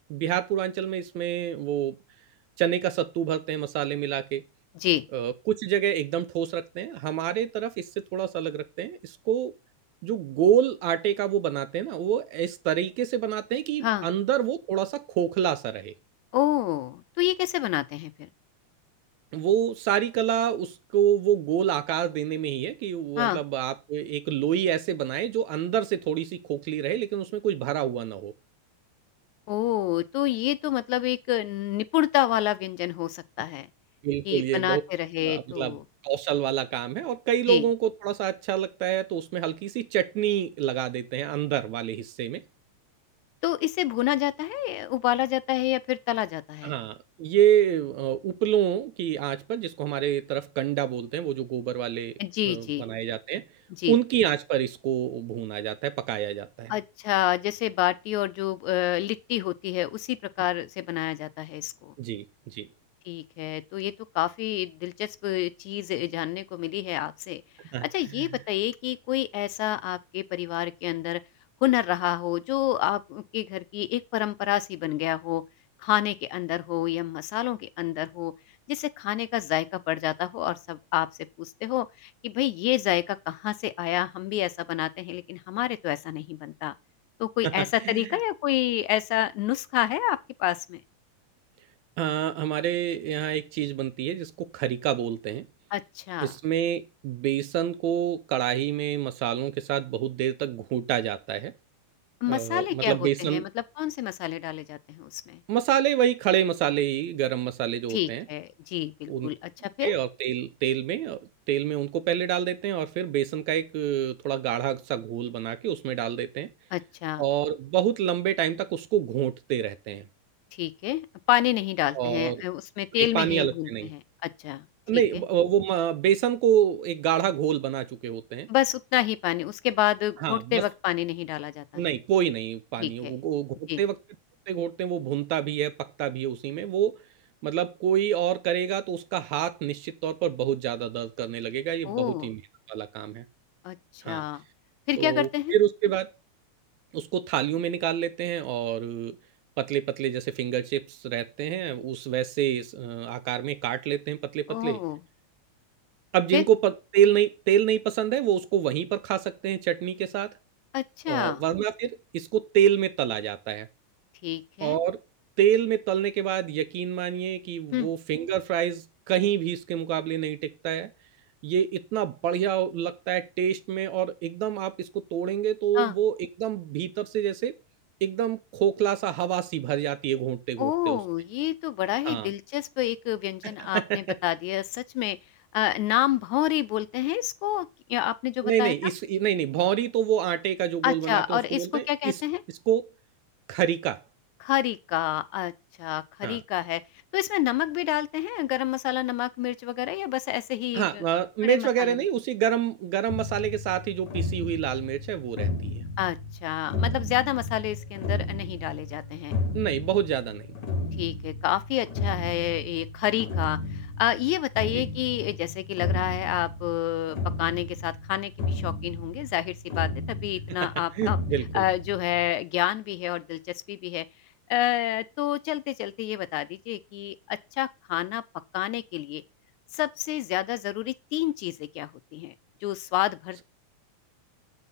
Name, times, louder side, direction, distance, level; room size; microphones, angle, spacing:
voice 1, 0.1-2.0 2.6-4.4 5.1-9.5 10.0-15.9 19.3-28.3 34.0-34.8 35.2-35.8 36.0-42.4 46.6-52.1 52.5-53.5 53.9-56.7 62.0-62.7 67.7-68.4 87.4-88.1 92.0-95.5 96.2-101.5 102.3-103.5 105.5-108.3 109.1-109.3 109.8-111.2 111.5-116.5 117.2-120.1 122.0-122.4 123.0-123.9 124.9-128.5 130.2-130.6 131.7-134.0 134.5-137.0 137.4-142.4 142.7-143.3 144.1-144.2 145.0-146.1 146.9-149.2 149.6-154.8 156.1-160.3 161.1-163.7 164.6-165.0 165.4-170.9 171.4-177.5 178.0-181.0 182.1-182.3 183.4-184.2 188.4-192.2 192.5-192.8 193.5-194.0 196.2-196.4 200.7-205.8 209.5-210.5 214.7-214.8 220.5-221.6, right 10 dB, 80° right, 2.0 m, -27 dB
voice 2, 16.3-18.3 23.2-23.4 29.5-33.7 34.3-35.8 37.5-37.7 43.4-46.7 52.2-52.9 53.8-54.0 56.7-61.9 63.1-67.4 67.8-71.2 71.6-75.4 75.8-78.3 78.7-81.1 81.4-86.8 87.2-90.8 95.7-96.3 102.2-105.4 107.9-109.5 109.8-110.0 116.7-117.2 120.6-124.7 125.1-125.2 128.5-131.9 132.8-133.1 133.7-133.8 141.9-142.3 143.7-143.8 144.1-144.4 144.9-145.5 154.5-155.0 156.3-156.4 160.7-161.4 164.2-164.8 167.7-167.9 175.8-176.0 180.6-185.2 185.5-188.7 190.8-192.4 194.4-195.5 195.8-196.8 197.1-201.0 201.4-201.9 206.0-209.3 211.0-221.2 221.5-223.4 223.7-224.1 224.5-228.2 228.5-229.2 229.7-232.3 232.6-233.4, left 15 dB, 80° left, 2.0 m, -28 dB
sound 1, 203.1-222.3, left 3 dB, 55° left, 1.3 m, -33 dB
8.0 x 5.5 x 5.4 m
omnidirectional pair, 3.4 m